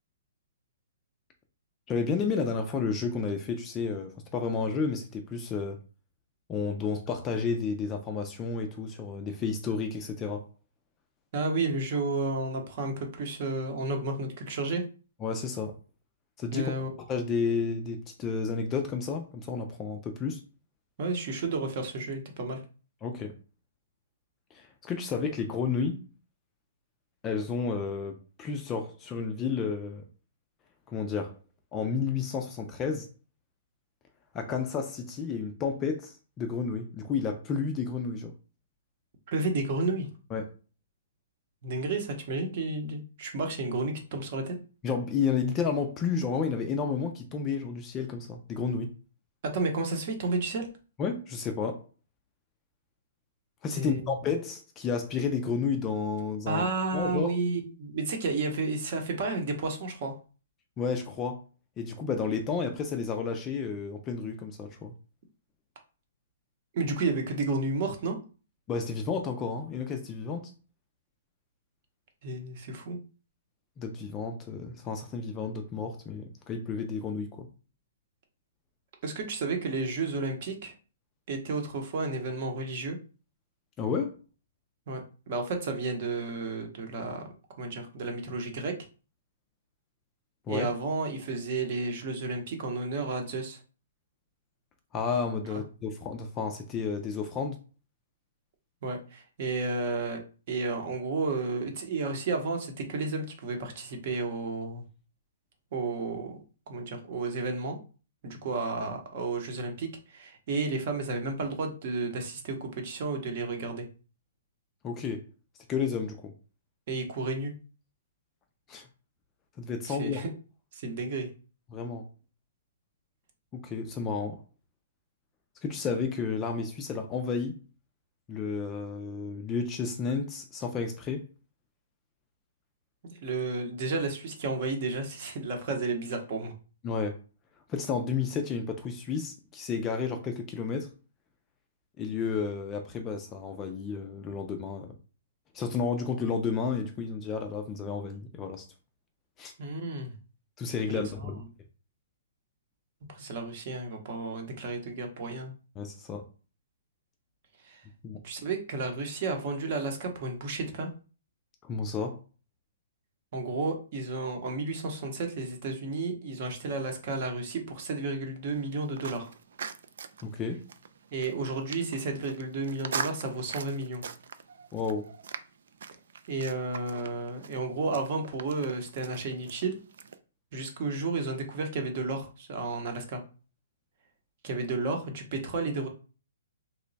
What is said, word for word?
J'avais bien aimé la dernière fois le jeu qu'on avait fait, tu sais, euh, enfin, c'était pas vraiment un jeu, mais c'était plus, euh, on, on se partageait des, des informations et tout sur euh, des faits historiques, et cetera. Ah oui, le jeu où euh, on apprend un peu plus, euh, on augmente notre culture G. Ouais, c'est ça. Ça te dit qu'on Euh, partage des, des petites euh, anecdotes comme ça? Comme ça, on apprend un peu plus. ouais, je suis chaud de refaire ce jeu, il était pas mal. Ok. Est-ce que tu savais que les grenouilles, elles ont euh, plus sur, sur une ville, euh, comment dire, en mille huit cent soixante-treize, à Kansas City, il y a eu une tempête de grenouilles. Du coup, il a plu des grenouilles, genre. Lever des grenouilles. Ouais. Dinguerie, ça, tu imagines que tu marches, il y a une grenouille qui te tombe sur la tête? Genre, il y en a littéralement plus. Genre, vraiment, il y en avait énormément qui tombaient, genre, du ciel comme ça. Des grenouilles. Attends, mais comment ça se fait, il tombait du ciel? Ouais, je sais pas. Après, c'était une C'est... tempête qui a aspiré des grenouilles dans un... Ah, Ah genre. oui. Mais tu sais qu'il y avait... ça a fait pareil avec des poissons, je crois. Ouais, je crois. Et du coup, bah, dans les temps, et après, ça les a relâchés euh, en pleine rue, comme ça, tu vois. Mais du coup, il y avait que des grenouilles mortes, non? Bah, c'était vivante encore, hein. Il y en a qui étaient vivantes. Et c'est fou. D'autres vivantes, euh, enfin, certaines vivantes, d'autres mortes, mais en tout cas, il pleuvait des grenouilles, quoi. Est-ce que tu savais que les Jeux Olympiques étaient autrefois un événement religieux? Ah ouais? Ouais. Bah, en fait, ça vient de, de la, comment dire, de la mythologie grecque. Et Ouais. avant, ils faisaient les Jeux Olympiques en honneur à Zeus. Ah, en mode euh, Ah. d'offrande, enfin, c'était euh, des offrandes. Ouais. Et, euh, et euh, en gros, euh, tu sais, et aussi avant, c'était que les hommes qui pouvaient participer au, au, comment dire, aux événements, du coup, à- aux Jeux Olympiques. Et les femmes, elles n'avaient même pas le droit de- d'assister aux compétitions ou de les regarder. Ok. C'était que les hommes, du coup. Et ils couraient nus. Ça devait être C'est, sanglant, c'est une dinguerie. vraiment. Ok, c'est marrant. Est-ce que tu savais que l'armée suisse, elle a envahi le euh, Liechtenstein sans faire exprès? Le, déjà, la Suisse qui a envahi, déjà, c'est, la phrase, elle est bizarre pour moi. Ouais. En fait, c'était en deux mille sept, il y a une patrouille suisse qui s'est égarée genre quelques kilomètres. Et lieu, euh, et après, bah, ça a envahi euh, le lendemain. euh. Ils s'en sont rendu compte le lendemain et du coup, ils ont dit, ah là là, vous nous avez envahi. Et voilà, c'est tout. Hmm. Tout s'est réglé à notre Intéressant. volonté. Après, c'est la Russie, hein, ils vont pas déclarer de guerre pour rien. Ouais, c'est ça. Bon. Tu savais que la Russie a vendu l'Alaska pour une bouchée de pain? Comment ça? En gros, ils ont, en mille huit cent soixante-sept, les États-Unis, ils ont acheté l'Alaska à la Russie pour sept virgule deux millions de dollars. Ok. Et aujourd'hui, ces sept virgule deux millions de dollars, ça vaut cent vingt millions. Wow. Et, euh, et en gros, avant, pour eux, euh, c'était un achat inutile. Jusqu'au jour où ils ont découvert qu'il y avait de l'or en Alaska. Qu'il y avait de l'or, du pétrole et des...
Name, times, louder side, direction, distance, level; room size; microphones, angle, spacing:
voice 1, 1.9-5.8 6.5-10.5 15.2-15.7 16.4-16.7 17.1-20.4 23.0-23.4 24.5-26.0 27.2-30.1 30.9-31.3 31.7-33.1 34.3-38.3 40.3-40.5 44.8-48.9 51.0-51.8 53.6-56.7 56.9-57.4 60.8-61.4 61.8-64.9 68.7-70.5 73.8-77.5 83.8-84.2 90.5-90.7 94.9-97.6 114.8-115.2 115.7-116.3 118.7-118.9 119.6-120.3 121.7-122.1 123.5-124.4 125.6-127.6 128.3-131.2 136.8-137.2 137.7-140.9 142.0-144.9 145.5-148.7 149.4-149.5 150.6-151.4 155.8-156.3 158.0-158.2 161.6-162.2 170.2-170.6 174.7-175.1, left 5 dB, 15° left, 0.3 m, -31 dB
voice 2, 11.3-14.8 16.5-16.9 21.0-22.6 39.3-40.1 41.6-44.6 49.4-50.6 53.7-54.1 56.5-60.1 66.7-68.2 72.2-73.0 79.0-80.7 81.3-83.0 84.9-85.0 85.3-87.2 87.6-88.8 90.5-93.6 95.5-95.6 98.8-100.2 100.5-104.8 105.7-106.4 106.7-107.8 108.2-113.9 116.9-117.5 119.9-120.3 120.7-121.3 133.0-136.5 149.6-150.1 150.9-151.4 153.1-155.5 157.6-157.8 158.2-160.9 163.3-169.3 171.1-174.0 176.3-179.8 180.5-183.2 184.4-185.9, right 3 dB, 40° right, 0.8 m, -32 dB
Walking on a gravel road, 168.5-180.2, right 6 dB, 65° right, 0.3 m, -42 dB
2.9 x 2.2 x 3.9 m
hypercardioid pair, 170°, 0 cm